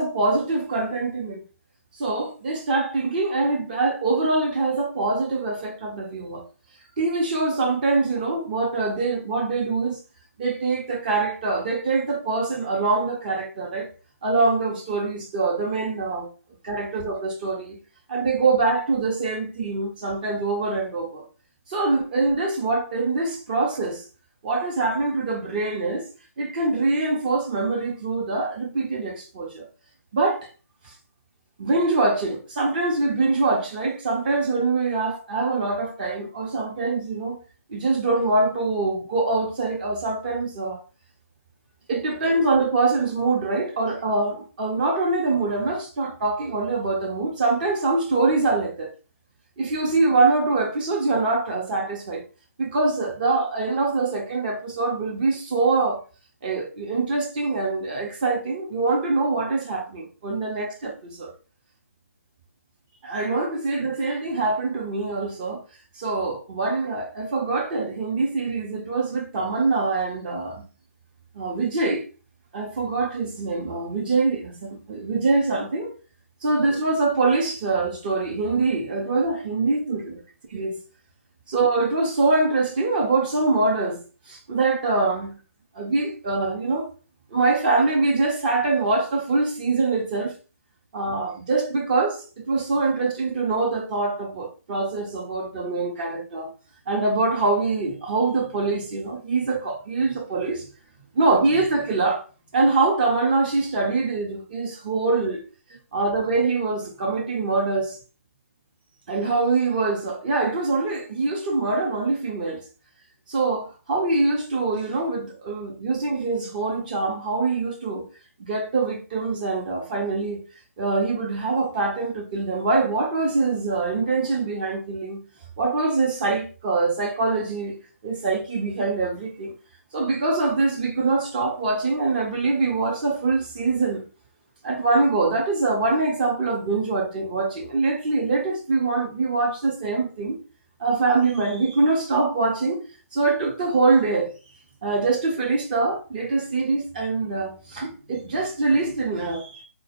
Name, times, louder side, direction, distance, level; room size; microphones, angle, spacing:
voice 1, 0.0-1.4 1.9-6.5 7.0-10.0 10.4-13.9 14.2-16.3 16.6-17.8 18.1-21.3 21.7-24.0 24.4-26.1 26.4-29.7 30.1-30.5 30.8-30.9 31.6-37.4 37.7-40.8 41.9-48.9 49.6-52.2 52.6-56.0 56.4-61.3 63.0-65.6 65.9-70.7 71.3-72.0 72.5-75.9 76.4-80.2 80.5-80.8 81.5-85.4 85.7-86.9 87.3-90.3 90.9-96.5 96.9-100.7 101.1-102.2 102.5-105.4 105.7-108.0 109.1-112.6 113.3-118.1 118.4-120.4 120.8-125.2 125.6-129.5 129.9-134.0 134.6-140.4 140.8-142.8 143.1-144.3 144.8-149.6, right 3 dB, 35° right, 0.7 m, -24 dB
4.1 x 2.2 x 3.3 m
figure-of-eight pair, 140°, 8 cm